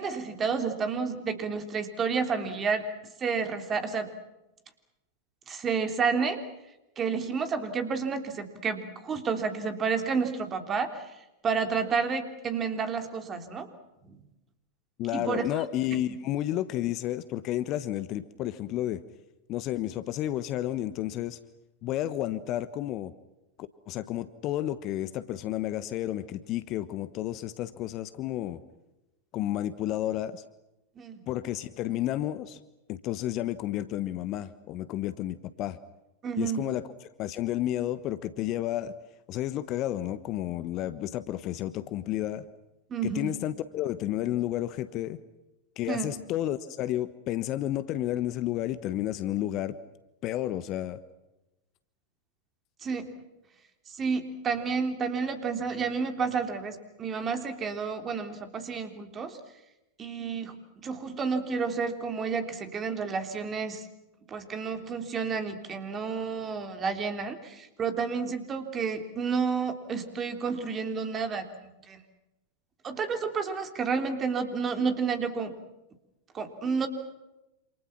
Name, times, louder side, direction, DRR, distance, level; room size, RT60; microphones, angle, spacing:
voice 1, 0.0-2.9 3.2-4.1 5.5-6.4 7.0-11.1 11.4-13.7 14.1-14.2 15.1-15.4 15.9-16.0 31.0-31.2 36.2-36.7 42.9-43.3 45.9-46.1 52.8-53.1 53.9-59.4 60.0-63.9 64.3-71.5 71.9-72.0 72.8-75.6 76.3-76.9, right 5 dB, 25° right, 7 dB, 3.3 m, -30 dB
voice 2, 15.0-19.0 19.5-21.4 21.8-23.1 23.6-28.6 29.3-30.4 31.3-32.6 32.9-35.8 36.4-36.8 37.2-38.9 39.3-42.5 43.0-45.2 45.8-49.7 50.2-51.0, left 13 dB, 35° left, 14 dB, 1.2 m, -31 dB
28.0 x 27.5 x 6.0 m, 0.96 s
figure-of-eight pair, 90°, 0 cm